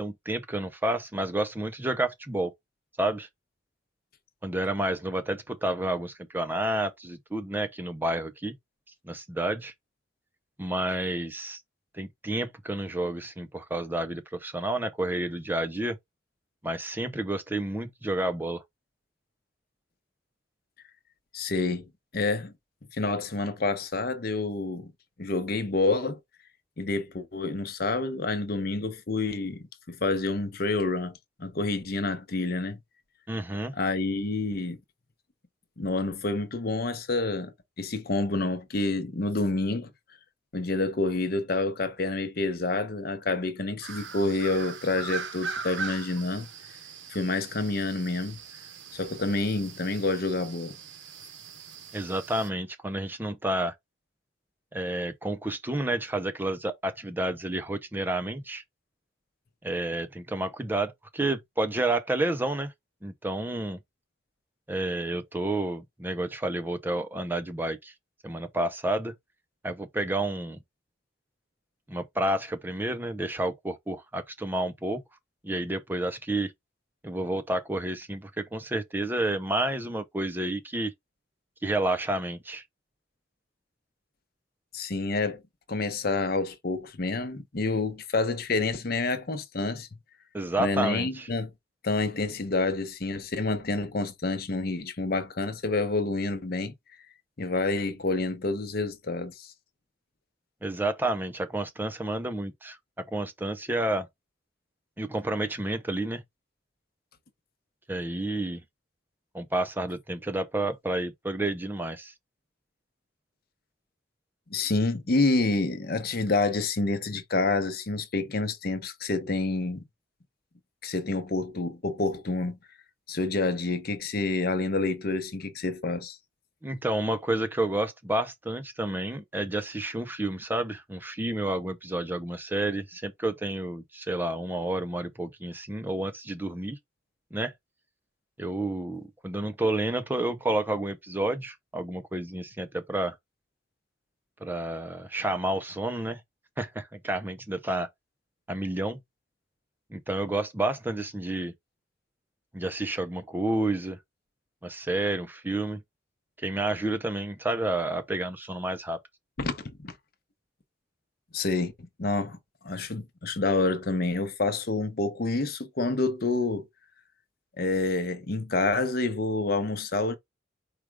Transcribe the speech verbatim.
tem um tempo que eu não faço, mas gosto muito de jogar futebol, sabe? Quando eu era mais novo, até disputava alguns campeonatos e tudo, né? Aqui no bairro, aqui, na cidade. Mas tem tempo que eu não jogo, assim, por causa da vida profissional, né? Correria do dia a dia. Mas sempre gostei muito de jogar bola. Sei. É, no final de semana passado eu joguei bola e depois no sábado, aí no domingo eu fui, fui fazer um trail run, uma corridinha na trilha, né? Uhum. Aí não, não foi muito bom essa, esse combo não, porque no domingo, no dia da corrida, eu tava com a perna meio pesada, acabei que eu nem consegui correr o trajeto todo que eu tava imaginando, fui mais caminhando mesmo, só que eu também, também gosto de jogar bola. Exatamente. Quando a gente não tá é, com o costume, né, de fazer aquelas a- atividades ali rotineiramente, é, tem que tomar cuidado, porque pode gerar até lesão, né? Então, é, eu tô, né, igual eu te falei, voltei a andar de bike semana passada, aí eu vou pegar um, uma prática primeiro, né, deixar o corpo acostumar um pouco, e aí depois acho que eu vou voltar a correr sim, porque com certeza é mais uma coisa aí que, que relaxa a mente. Sim, é começar aos poucos mesmo, e o que faz a diferença mesmo é a constância. Não é nem Exatamente. tan- tão a intensidade assim, é você mantendo constante num ritmo bacana, você vai evoluindo bem e vai colhendo todos os resultados. Exatamente, a constância manda muito. A constância e o comprometimento ali, né? Que aí, com o passar do tempo, já dá para ir progredindo mais. Sim, e atividade assim dentro de casa, assim, nos pequenos tempos que você tem, que você tem oportu- oportuno, no seu dia a dia, o que que você, além da leitura, assim, o que que você faz? Então, uma coisa que eu gosto bastante também é de assistir um filme, sabe? Um filme ou algum episódio de alguma série. Sempre que eu tenho, sei lá, uma hora, uma hora e pouquinho assim, ou antes de dormir, né? Eu, quando eu não tô lendo, eu, tô- eu coloco algum episódio, alguma coisinha assim, até pra, pra chamar o sono, né? Que a mente ainda tá a milhão. Então eu gosto bastante assim de, de assistir alguma coisa, uma série, um filme, que aí me ajuda também, sabe, a, a pegar no sono mais rápido. Sei, não, acho, acho da hora também. Eu faço um pouco isso quando eu tô é, em casa e vou almoçar.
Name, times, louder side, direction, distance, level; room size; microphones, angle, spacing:
voice 1, 0.0-2.5 3.0-3.3 4.4-8.6 9.1-9.7 10.6-11.6 11.9-16.0 16.6-18.6 33.3-33.7 51.9-53.7 54.7-58.6 59.6-62.7 63.0-63.8 64.7-67.9 68.2-69.1 69.6-70.6 71.9-75.0 75.4-76.5 77.0-80.9 81.6-82.6 90.3-91.3 100.6-104.1 105.0-106.2 107.9-108.6 109.3-112.1 126.6-136.8 137.3-137.5 138.4-143.2 144.4-146.2 146.6-147.9 148.5-149.0 149.9-151.5 152.5-154.0 154.6-155.8 156.4-159.0, right 1 dB, 10° right, 0.5 m, -30 dB
voice 2, 21.3-21.9 22.1-22.5 22.9-24.9 25.2-26.2 26.8-32.8 33.7-34.8 35.8-39.9 40.5-46.5 47.1-48.4 48.9-50.8 84.7-85.4 85.7-89.9 90.6-91.5 91.8-96.7 97.4-99.5 114.5-119.8 120.8-122.6 123.1-126.2 159.4-159.9 161.3-162.4 162.6-166.6 167.6-170.2, left 3 dB, 50° left, 0.8 m, -28 dB
sound 1, 43.8-52.5, right 5 dB, 70° right, 0.8 m, -40 dB
4.9 x 2.3 x 4.6 m
head